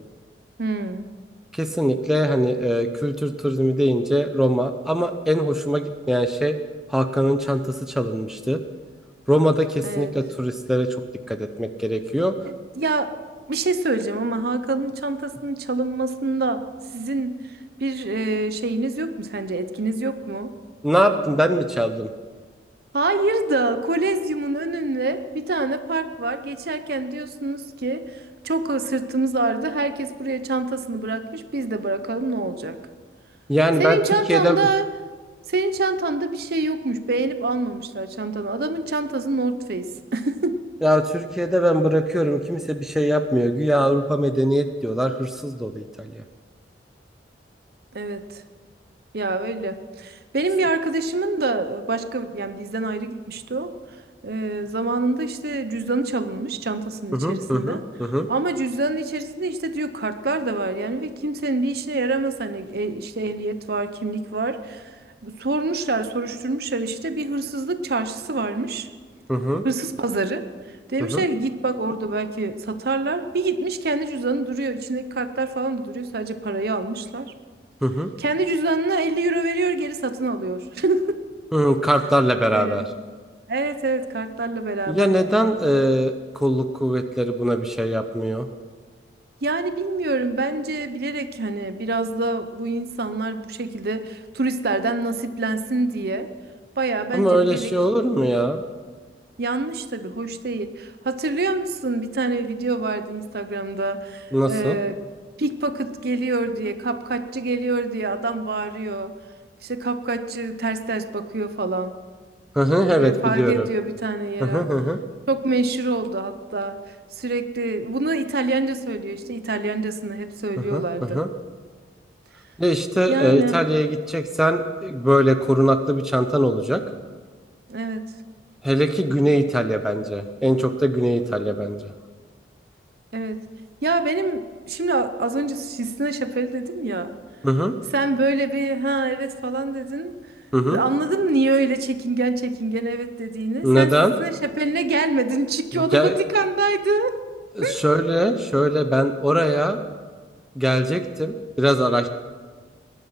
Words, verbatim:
Hmm. Kesinlikle hani e, kültür turizmi deyince Roma, ama en hoşuma gitmeyen şey Hakan'ın çantası çalınmıştı. Roma'da kesinlikle Evet. turistlere çok dikkat etmek gerekiyor. Ya bir şey söyleyeceğim ama Hakan'ın çantasının çalınmasında sizin bir e, şeyiniz yok mu sence? Etkiniz yok mu? Ne yaptım, ben mi çaldım? Hayır da Kolezyum'un önünde bir tane park var. Geçerken diyorsunuz ki çok sırtımız ağrıdı. Herkes buraya çantasını bırakmış. Biz de bırakalım ne olacak? Yani ben Senin Türkiye'de çantanda senin çantanda bir şey yokmuş. Beğenip almamışlar çantanı. Adamın çantası North Face. ya Türkiye'de ben bırakıyorum, kimse bir şey yapmıyor. Güya Avrupa medeniyet diyorlar. Hırsız dolu İtalya. Evet. Ya öyle. Benim bir arkadaşımın da başka yani bizden ayrı gitmişti o. Ee, zamanında işte cüzdanı çalınmış çantasının Hı hı hı içerisinde. hı hı. Hı. Ama cüzdanın içerisinde işte diyor kartlar da var yani ve kimsenin bir işine yaramaz hani e, işte ehliyet var, kimlik var. Sormuşlar, soruşturmuşlar işte bir hırsızlık çarşısı varmış. Hı hı. Hırsız pazarı. Hı Demişler hı. ki git bak orada belki satarlar. Bir gitmiş kendi cüzdanı duruyor. İçindeki kartlar falan da duruyor. Sadece parayı almışlar. Hı hı. Kendi cüzdanına elli euro veriyor, geri satın alıyor. Hı, kartlarla Evet. beraber. Evet evet kartlarla Ya beraber. neden e, kolluk kuvvetleri buna bir şey yapmıyor? Yani bilmiyorum bence bilerek hani biraz da bu insanlar bu şekilde turistlerden nasiplensin diye baya Ama bence öyle şey bilerek olur mu ya? yanlış tabii hoş değil. Hatırlıyor musun bir tane video vardı Instagram'da Nasıl? ee, pickpocket geliyor diye kapkaççı geliyor diye adam bağırıyor. İşte kapkaççı ters ters bakıyor falan. Hı hı, Ee, evet fark biliyorum. ediyor bir tane Hı hı hı. ya. Hı. Çok meşhur oldu hatta. Sürekli bunu İtalyanca söylüyor işte İtalyancasını hep Hı hı hı. söylüyorlardı. Hı. Ya işte e, Yani İtalya'ya gideceksen böyle korunaklı bir çantan olacak. evet. Hele ki Güney İtalya bence. En çok da Güney İtalya bence. Evet. Ya benim şimdi az önce Sistine Şapeli dedim ya. Hı hı. Sen böyle bir ha evet falan dedin. Hı hı. Anladım niye öyle çekingen çekingen evet dediğini. Sen Neden? Sistine Şapeli'ne gelmedin çünkü o da Gel, Vatikan'daydı. şöyle şöyle ben oraya gelecektim. Biraz araştırdım.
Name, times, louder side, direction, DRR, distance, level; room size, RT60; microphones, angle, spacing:
voice 1, 0.6-1.1 9.8-10.2 12.4-13.1 13.5-16.7 16.9-17.3 17.8-20.5 22.9-32.8 33.8-34.9 35.5-40.6 47.9-48.4 49.1-53.7 54.2-57.8 58.3-64.9 65.2-68.9 69.6-70.4 70.9-77.3 78.2-81.2 82.5-82.9 83.5-85.1 89.4-96.3 96.8-97.7 99.4-104.9 105.4-109.1 109.6-111.9 113.0-114.7 115.3-116.8 117.2-121.2 123.1-123.6 127.7-128.1 133.1-133.5 133.8-137.1 137.9-140.2 140.7-143.9 144.2-147.2 147.6-147.8 149.3-149.4, right 3 dB, 55° right, 11 dB, 0.8 m, -25 dB
voice 2, 1.5-6.6 6.9-8.6 9.3-10.9 11.3-12.4 20.8-22.1 33.5-34.7 40.8-46.2 57.1-58.3 69.3-69.7 71.1-71.2 77.8-78.1 81.5-82.8 84.9-88.5 97.1-98.6 104.3-104.8 112.6-113.7 114.4-115.0 120.7-120.8 121.1-121.3 122.6-126.8 128.6-131.9 137.4-137.7 140.5-140.8 143.6-144.1 145.7-146.2 147.6-149.8 150.6-152.1, equal, ahead, 6 dB, 0.7 m, -21 dB
21.0 x 11.0 x 5.7 m, 1.5 s
head